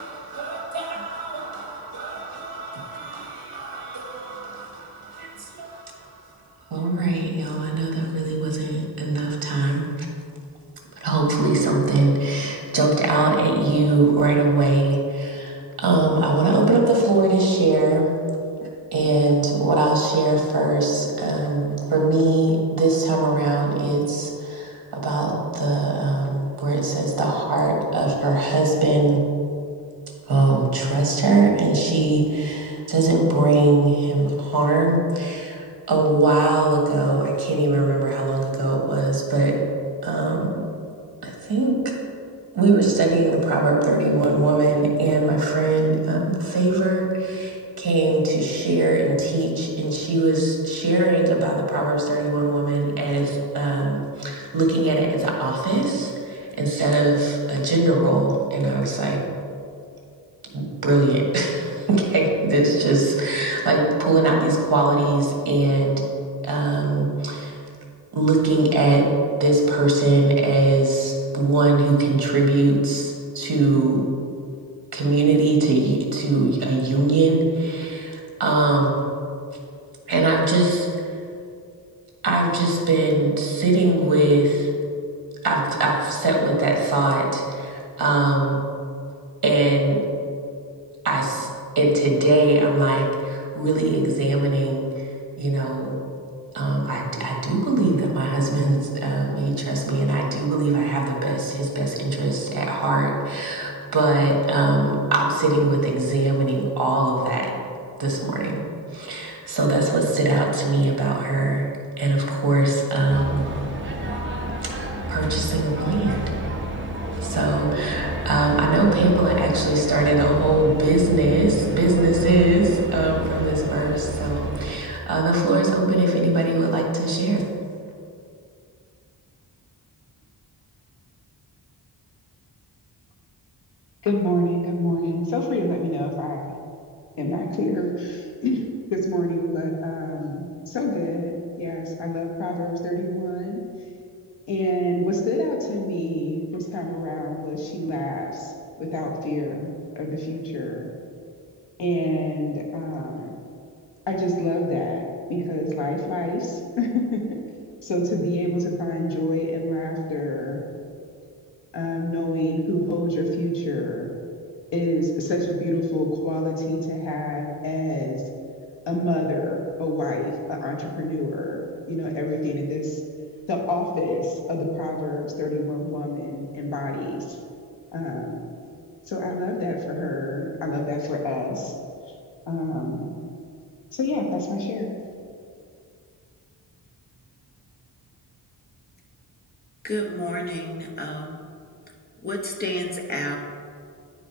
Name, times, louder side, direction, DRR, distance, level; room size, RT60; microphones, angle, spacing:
voice 1, 0.0-6.2 6.7-10.1 11.0-18.2 18.9-29.2 30.3-39.6 40.0-40.6 41.2-41.8 42.5-59.2 60.5-66.0 66.4-67.7 68.1-69.1 69.4-74.0 74.9-79.0 80.1-81.2 82.2-84.7 85.4-88.6 89.4-90.0 91.0-91.5 91.7-96.0 96.5-107.5 108.0-108.6 108.9-111.7 112.0-113.5 115.1-116.2 117.2-127.5, right 2 dB, 60° right, 0 dB, 1.6 m, -21 dB
sound 1, 113.1-124.8, right 1 dB, 30° right, 0.8 m, -30 dB
voice 2, 134.0-136.5 137.2-143.6 144.5-150.9 151.8-153.3 154.1-155.0 155.3-157.2 157.8-160.6 161.7-164.1 164.7-168.2 168.9-173.0 173.5-177.4 177.9-178.5 179.1-181.7 182.5-183.1 183.9-184.9, left 1 dB, 85° left, 0 dB, 1.3 m, -27 dB
voice 3, 189.8-191.4 192.2-193.4, equal, 25° left, 1 dB, 0.8 m, -29 dB
9.9 x 5.0 x 4.6 m, 2.4 s
wide cardioid pair, 180°, 41 cm